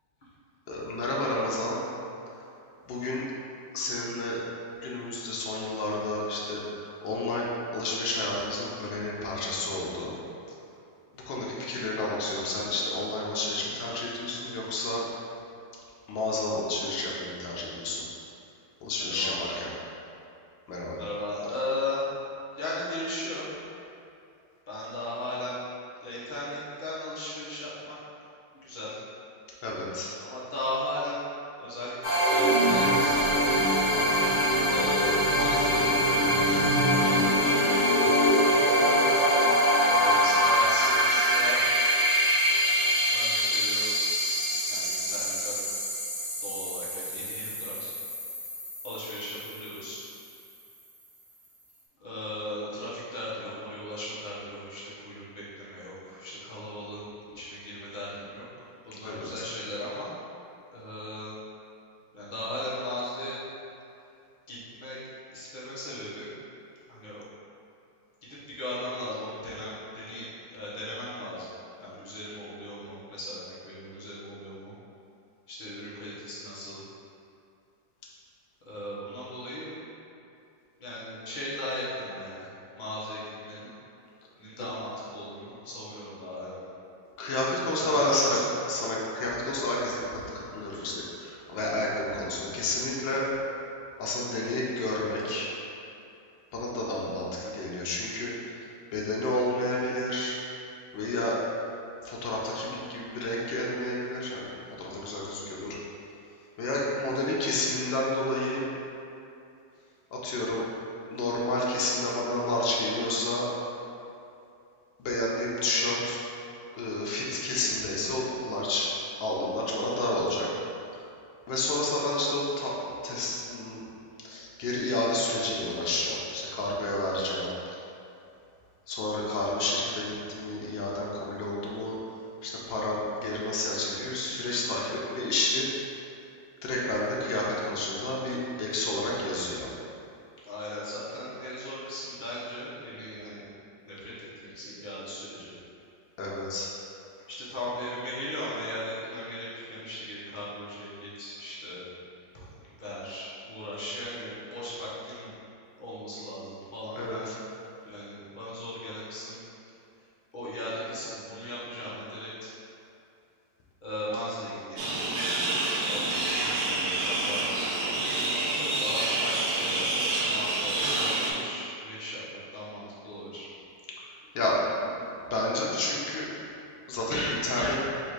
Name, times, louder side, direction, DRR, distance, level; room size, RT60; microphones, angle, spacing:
voice 1, 0.7-1.8 2.9-3.2 3.7-4.4 4.8-10.1 11.1-15.0 16.1-18.0 18.8-19.7 20.7-21.0 29.6-30.2 59.0-59.4 84.6-84.7 87.2-88.4 88.7-93.3 94.0-95.5 96.5-98.3 98.9-100.4 100.9-101.4 102.0-104.4 104.8-105.8 106.6-108.6 110.1-110.6 111.1-113.5 115.0-116.2 116.7-118.9 119.2-120.5 120.9-121.0 121.5-123.8 124.2-127.5 128.9-132.0 132.4-135.7 136.6-139.7 146.2-146.7 157.0-157.4 174.3-174.6 174.8-174.9 175.3-176.3 176.9-177.8, left 2 dB, 85° left, -4 dB, 1.4 m, -30 dB
voice 2, 19.0-19.4 20.9-22.0 22.5-23.5 24.7-25.6 26.0-28.0 28.5-29.0 30.2-31.2 31.6-33.3 34.6-38.1 39.8-41.8 43.1-44.0 44.7-45.7 46.4-47.9 48.8-50.0 52.0-57.1 57.3-58.4 58.8-60.1 60.7-61.3 62.1-63.4 64.5-65.0 65.3-66.3 66.9-67.3 68.2-71.5 71.8-74.7 75.5-76.8 78.7-79.8 80.8-82.5 82.7-83.7 84.4-86.6 87.7-88.4 90.1-90.2 90.7-90.9 91.2-91.4 92.5-92.6 140.5-143.5 143.8-145.6 147.3-151.9 152.3-155.3 155.8-157.4 157.8-159.4 160.3-162.5 163.8-165.0 165.7-173.5 177.1-177.8, left 1 dB, 40° left, -8 dB, 0.7 m, -37 dB
sound 1, 32.0-50.5, equal, 20° left, 1.3 m, -24 dB
sound 2, 164.8-171.3, right 2 dB, 65° right, 1.3 m, -28 dB
4.1 x 2.4 x 4.6 m, 2.6 s
omnidirectional pair, 2.0 m